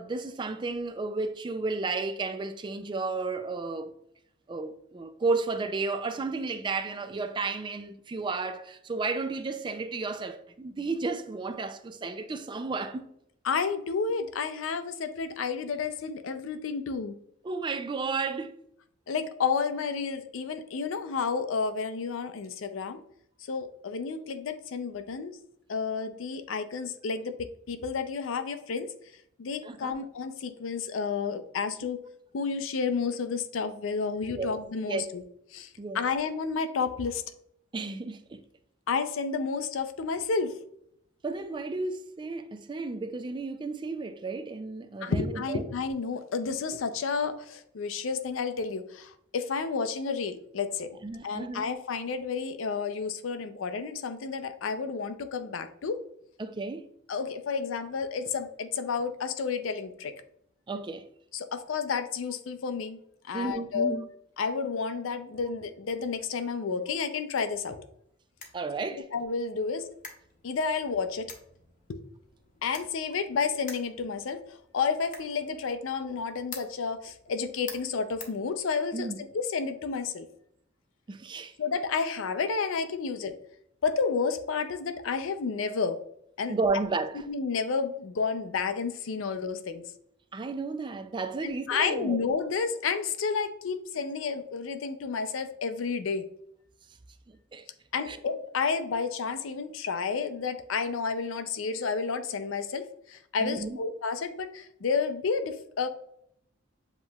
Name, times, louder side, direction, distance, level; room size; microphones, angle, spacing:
voice 1, 0.0-3.9 4.5-13.1 17.4-18.6 29.6-30.0 34.3-34.5 34.9-35.1 35.8-36.0 37.7-38.4 41.2-45.7 51.0-51.7 56.4-56.9 60.7-61.1 63.3-64.1 68.5-69.1 78.9-79.2 81.1-81.6 86.5-87.2 90.3-92.2 97.3-97.6 98.1-98.2 103.4-103.8, right 3 dB, 25° right, 0.3 m, -33 dB
voice 2, 13.4-17.2 19.1-23.0 23.5-25.4 25.7-28.9 29.4-32.0 32.3-35.2 35.5-37.2 38.9-40.6 45.0-50.9 51.2-56.0 57.1-60.1 61.3-63.0 63.3-64.0 64.4-67.8 69.1-69.9 70.4-71.3 71.9-72.0 72.6-80.3 81.6-83.4 83.8-86.0 86.4-86.5 87.3-89.9 91.4-96.2 97.9-105.9, left 5 dB, 80° left, 0.5 m, -31 dB
sound 1, 66.8-79.1, left 5 dB, 40° left, 0.8 m, -50 dB
7.3 x 2.9 x 2.3 m
head